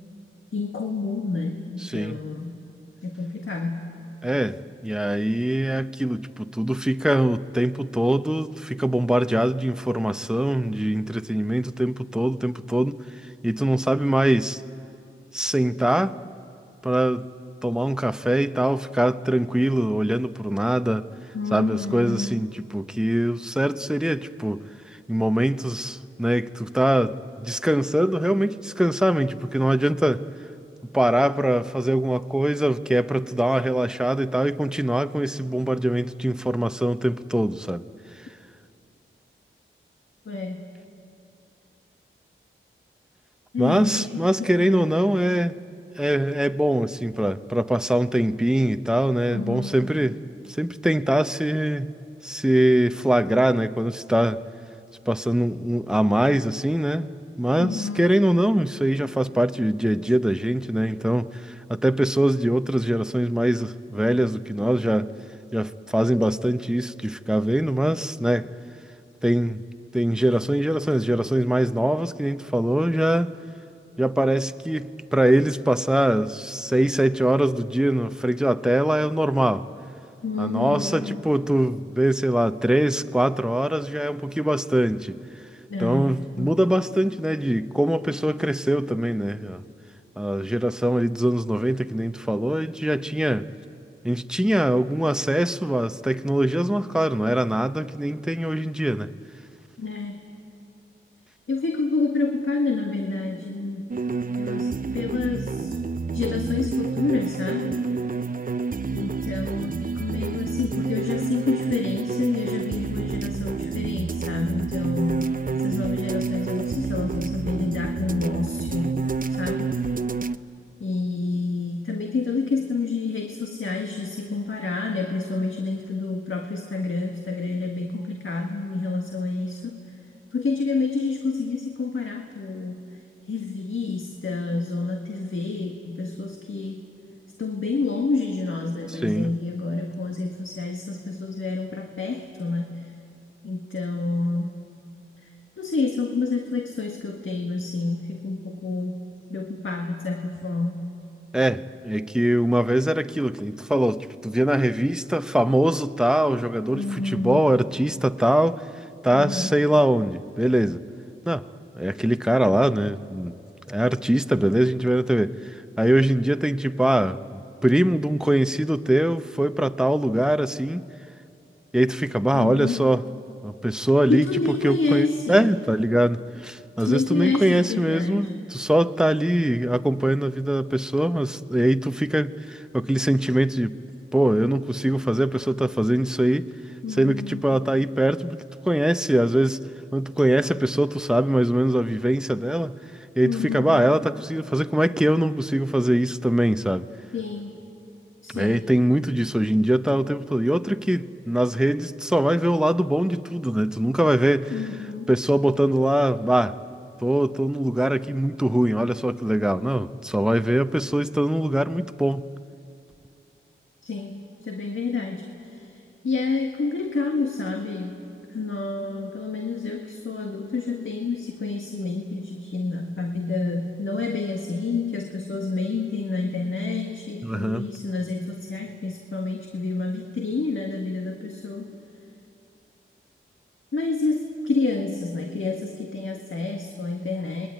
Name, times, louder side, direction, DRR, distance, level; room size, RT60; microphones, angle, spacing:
voice 1, 0.5-2.6 3.0-3.9 21.3-22.4 40.3-40.6 43.5-44.9 49.3-50.0 57.6-58.1 80.2-81.2 85.7-86.6 99.8-100.2 101.5-103.9 104.4-105.8 106.1-108.1 108.9-119.0 119.3-119.9 120.8-129.8 130.3-132.8 133.2-136.8 137.4-142.9 143.4-144.6 145.2-149.0 149.3-150.9 156.7-157.5 159.1-159.5 172.3-172.9 174.1-175.5 176.8-178.3 186.8-187.4 193.2-193.9 197.1-197.6 198.2-198.6 204.5-205.1 213.8-218.0 218.3-231.7 233.7-237.5, left 3 dB, 70° left, 3 dB, 1.7 m, -28 dB
voice 2, 1.8-2.2 4.2-13.0 13.4-14.6 15.3-16.2 16.8-17.2 17.6-21.1 21.5-24.6 25.1-30.2 30.9-37.9 38.2-38.3 43.6-45.6 46.0-50.2 50.5-51.9 52.2-54.4 55.1-57.1 57.4-65.1 65.5-68.5 69.2-69.6 69.9-73.4 74.0-79.7 80.4-85.2 85.8-89.6 90.2-93.5 94.0-99.1 138.9-139.3 151.3-158.7 159.0-160.8 161.3-161.5 161.7-163.4 163.7-170.9 171.7-173.0 173.4-174.2 174.6-183.8 184.1-186.5 187.0-188.4 188.6-189.6 189.9-192.8 193.2-196.9 198.3-204.5 205.1-206.6 207.0-212.3 227.2-227.7, right 1 dB, 5° right, 10 dB, 0.9 m, -22 dB
sound 1, 103.9-120.4, right 4 dB, 40° right, 0.7 m, -28 dB
27.5 x 21.0 x 9.4 m, 2.6 s
cardioid pair, 50°, 21 cm